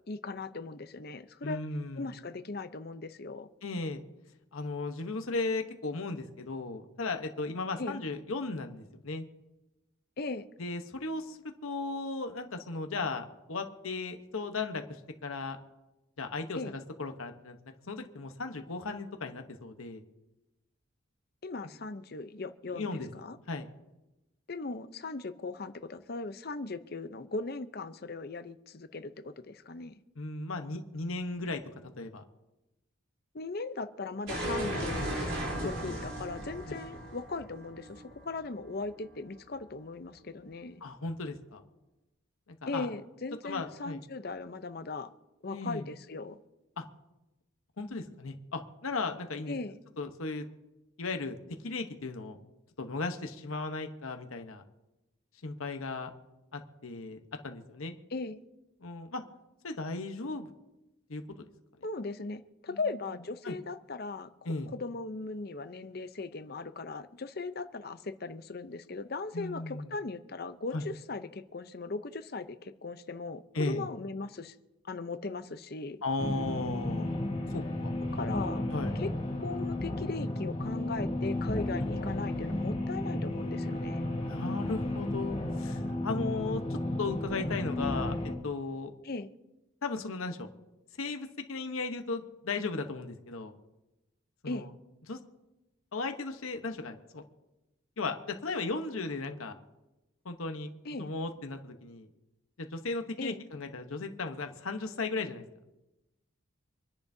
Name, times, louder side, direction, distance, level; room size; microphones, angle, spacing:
voice 1, 0.1-1.6 1.9-3.5 7.8-8.0 10.2-10.4 16.5-16.7 21.4-23.4 24.5-29.9 33.3-40.8 42.7-45.1 45.4-46.4 49.5-49.7 58.1-58.4 61.8-64.3 64.7-74.5 74.9-76.0 78.1-78.6 79.0-79.1 79.4-84.0 89.0-89.3 94.5-94.7 100.8-101.1 103.2-103.4, left 3 dB, 45° left, 0.7 m, -38 dB
voice 2, 1.4-2.1 3.6-4.0 4.5-9.2 10.6-15.6 16.2-17.6 17.9-20.0 22.7-23.1 23.5-23.7 30.2-31.6 32.0-32.2 35.8-36.0 36.7-36.8 40.8-41.6 42.7-42.9 43.4-44.0 45.5-45.9 46.8-46.9 47.8-49.6 50.0-50.4 51.0-51.4 51.6-52.4 52.8-54.6 55.4-56.1 56.5-57.9 58.8-59.2 59.6-60.5 61.1-61.2 62.7-62.8 63.4-63.6 64.4-64.7 69.3-69.9 70.7-70.8 73.5-73.8 76.0-77.1 77.5-77.9 78.7-79.0 81.8-81.9 84.2-88.1 88.4-88.9 89.8-90.5 91.0-93.5 94.4-94.7 95.1-95.2 95.9-97.2 98.0-99.5 100.2-100.7 101.0-102.1 102.6-105.4, left 3 dB, 80° left, 1.0 m, -36 dB
sound 1, 34.3-39.0, right 1 dB, 65° right, 3.4 m, -36 dB
sound 2, 76.2-88.3, left 1 dB, 25° left, 2.9 m, -33 dB
27.0 x 10.5 x 2.7 m
head